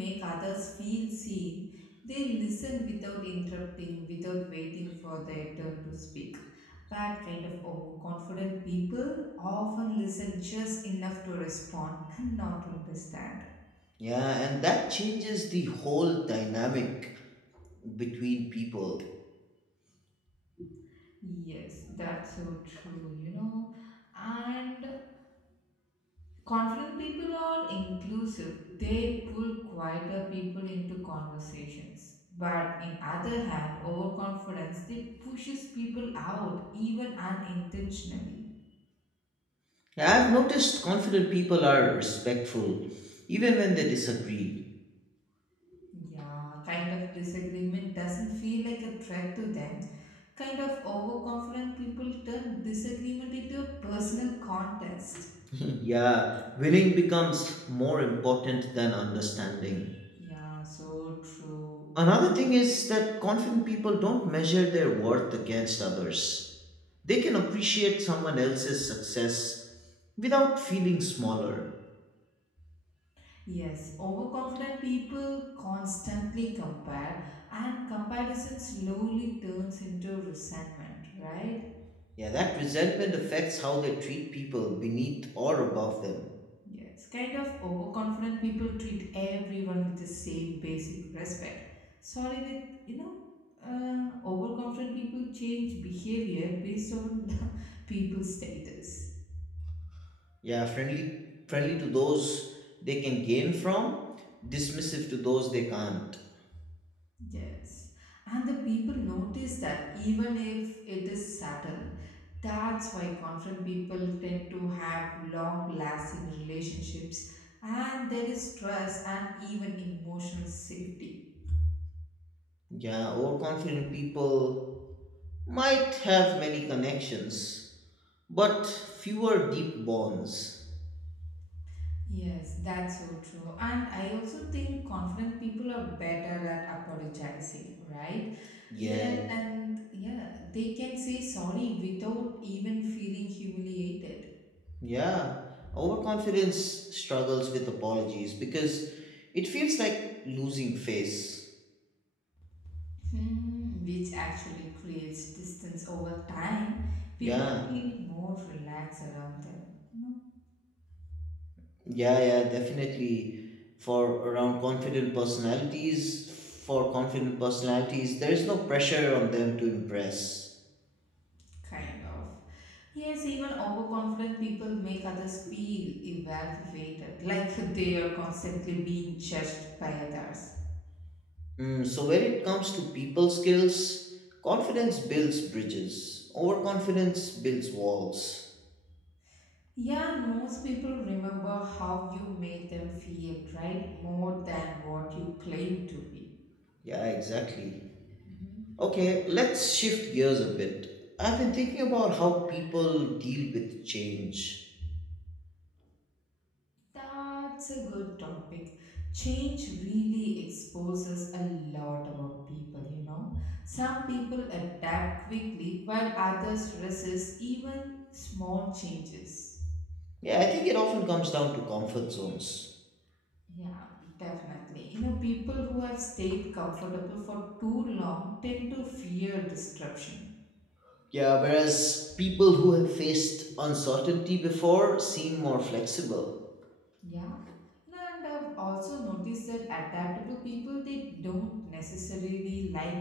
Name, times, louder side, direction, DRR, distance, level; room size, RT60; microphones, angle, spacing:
voice 1, 0.0-6.3 6.5-13.4 21.2-25.0 26.5-38.4 45.9-55.1 60.2-62.5 73.2-81.6 86.6-91.5 92.0-92.6 92.9-93.2 93.6-99.0 107.2-121.1 121.4-121.6 131.8-144.2 153.0-159.7 159.9-160.2 171.6-180.5 189.3-189.4 189.8-196.2 198.3-198.7 204.8-204.9 206.9-219.5 223.5-230.3 237.0-237.4 237.9-242.9, equal, 30° left, -5 dB, 1.3 m, -36 dB
voice 2, 14.0-16.9 17.8-19.0 20.6-20.7 40.0-42.8 43.3-44.6 55.5-59.9 62.0-66.4 67.0-69.5 70.2-71.7 82.2-86.3 100.4-101.1 101.5-102.4 102.8-103.9 104.4-106.0 122.7-124.6 125.5-127.6 128.3-130.5 138.7-139.2 144.8-145.3 145.7-149.9 150.2-151.4 157.2-157.6 161.9-163.3 163.8-170.5 181.6-184.0 184.4-188.4 196.8-197.7 198.8-204.6 220.2-222.7 231.1-233.3 233.6-236.3, equal, 5° right, -1 dB, 0.9 m, -28 dB
7.7 x 2.8 x 5.3 m, 1.2 s
head